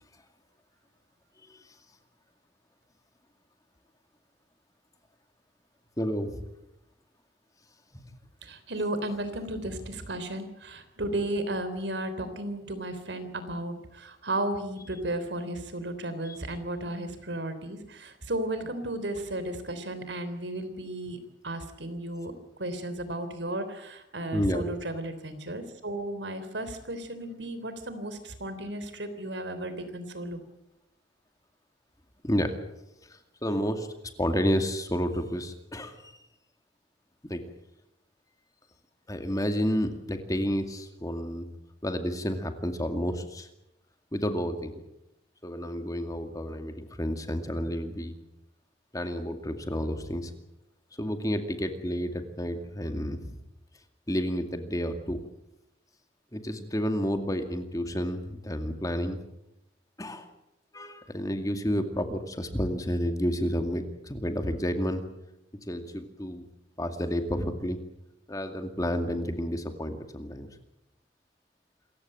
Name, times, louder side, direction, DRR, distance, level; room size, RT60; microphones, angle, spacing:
voice 1, 6.0-6.4 7.9-8.0 16.2-16.4 24.3-24.6 32.2-32.6 33.1-36.1 37.2-37.5 39.1-41.5 41.8-43.5 44.1-44.7 45.4-48.1 48.9-50.3 51.0-53.4 54.1-55.2 56.3-59.2 60.0-60.3 60.7-65.0 65.7-66.4 66.8-67.8 68.3-70.5, equal, 20° left, 7 dB, 2.3 m, -30 dB
voice 2, 8.4-21.2 21.4-22.3 22.6-30.4, right 1 dB, 75° right, 11 dB, 3.4 m, -34 dB
27.0 x 15.5 x 8.9 m, 0.87 s
head